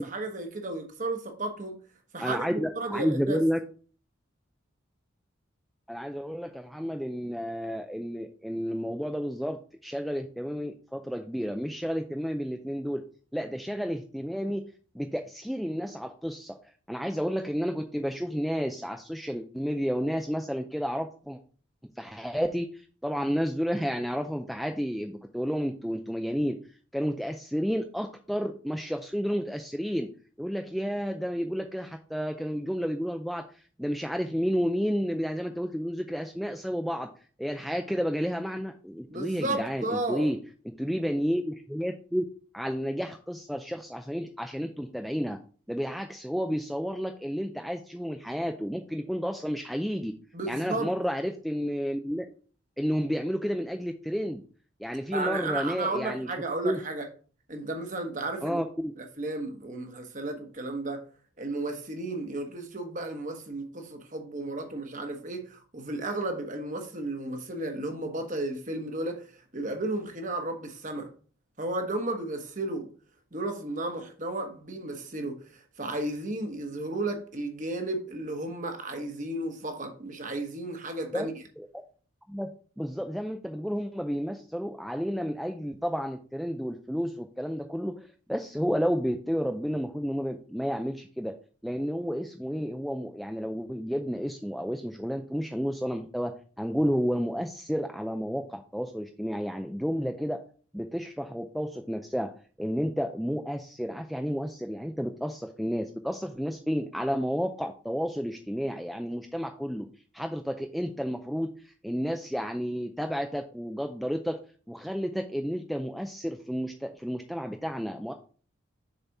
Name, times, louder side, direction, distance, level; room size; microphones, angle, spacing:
voice 1, 0.0-1.8 2.1-3.4 39.1-40.3 50.3-50.9 55.1-57.1 57.5-58.6 59.0-61.1 61.4-69.3 69.5-71.1 71.6-72.9 73.3-81.3, right 2 dB, 40° right, 1.2 m, -33 dB
voice 2, 2.2-3.6 5.9-13.0 13.3-14.6 14.9-16.6 16.9-21.4 22.0-26.6 26.9-30.1 30.4-33.4 33.8-37.1 37.4-40.4 40.8-42.2 42.5-45.4 45.7-50.1 50.5-52.2 52.8-54.4 54.8-56.3 56.6-56.8 58.4-58.9 81.1-81.3 81.6-81.7 82.3-91.3 91.6-96.3 96.6-100.4 100.7-102.3 102.6-109.9 110.1-114.4 114.7-118.1, equal, ahead, 0.3 m, -31 dB
6.8 x 4.1 x 4.6 m
head